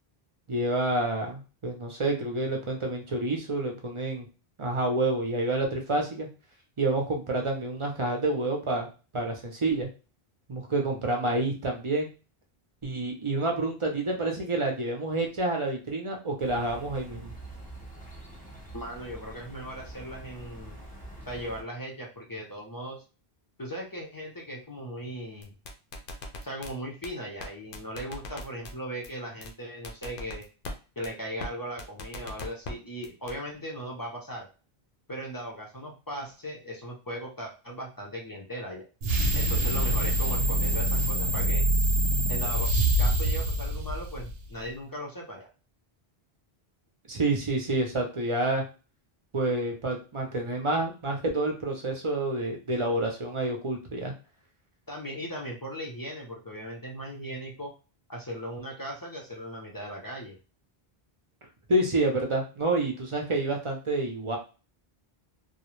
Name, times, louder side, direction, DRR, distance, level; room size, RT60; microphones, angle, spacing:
voice 1, 0.5-4.3 4.6-6.3 6.8-8.9 9.1-9.9 10.5-12.1 12.8-17.3 47.1-48.6 49.3-54.1 61.7-64.4, right 2 dB, 45° right, 1 dB, 0.4 m, -28 dB
sound 1, 16.4-21.6, right 1 dB, 10° left, 0.7 m, -45 dB
voice 2, 18.7-20.8 21.3-23.0 23.6-25.5 26.4-30.4 31.0-34.5 35.1-38.8 39.3-41.6 42.3-42.7 43.0-45.5 54.9-57.7 58.1-60.4, equal, 35° left, -1 dB, 0.3 m, -38 dB
sound 2, 25.4-26.7 27.0-27.1 27.4-27.5 27.7-28.7 29.0-29.1 29.4-29.5 29.8-30.7 31.0-31.1 31.4-31.5 31.8-32.7 33.0-33.3, left 2 dB, 65° left, 0.7 m, -38 dB
sound 3, 39.0-44.4, right 1 dB, 75° right, 0.8 m, -25 dB
2.3 x 2.0 x 3.0 m, 0.33 s
omnidirectional pair, 1.0 m